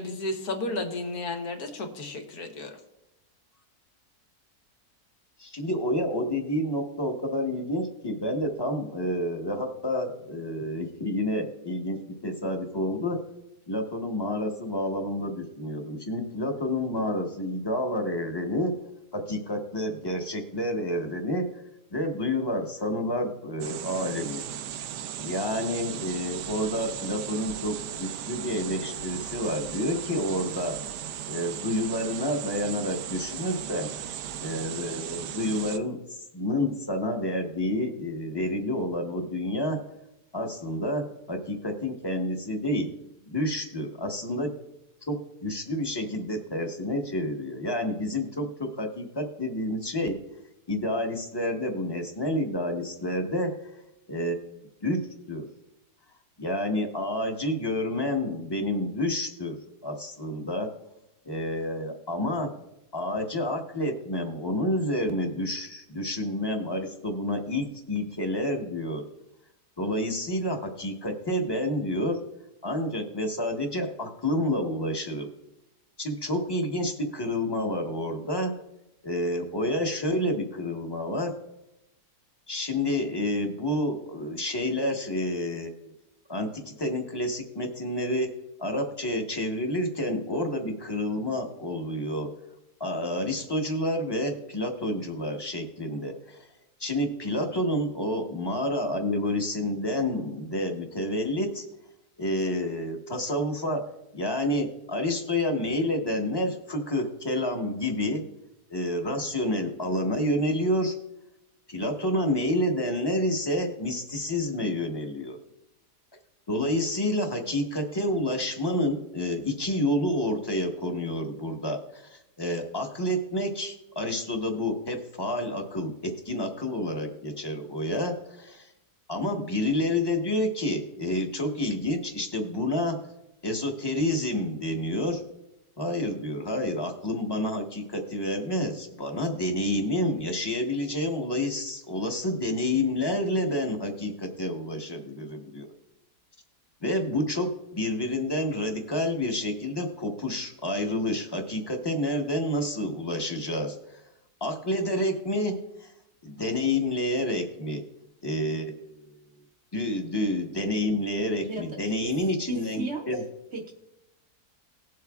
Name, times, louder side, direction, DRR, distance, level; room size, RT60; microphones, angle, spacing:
voice 1, 0.0-2.8, left 2 dB, 70° left, 5 dB, 1.5 m, -33 dB
voice 2, 5.4-13.2 13.7-18.7 19.1-21.4 21.9-24.4 25.2-30.7 31.3-33.9 34.4-36.0 36.3-39.8 40.3-42.9 43.3-44.5 45.1-50.2 50.7-53.5 54.1-55.0 55.3-55.5 56.4-60.7 61.3-62.5 62.9-69.0 69.8-72.2 72.6-75.3 76.0-78.5 79.0-81.3 82.5-85.9 86.3-88.3 88.6-92.3 92.8-96.5 96.8-101.6 102.2-103.8 104.1-108.2 108.7-111.0 111.7-115.4 116.5-128.7 129.1-133.0 133.4-135.2 135.8-145.7 146.8-154.0 154.4-155.9 156.2-157.8 158.2-159.0 159.7-163.2, left 1 dB, 20° left, 3 dB, 0.9 m, -29 dB
sound 1, 23.6-35.8, right 10 dB, 85° right, 1.2 m, -37 dB
voice 3, 161.4-163.1 163.5-163.7, right 2 dB, 50° right, 3 dB, 0.9 m, -35 dB
19.0 x 7.7 x 2.3 m, 0.91 s
omnidirectional pair, 1.7 m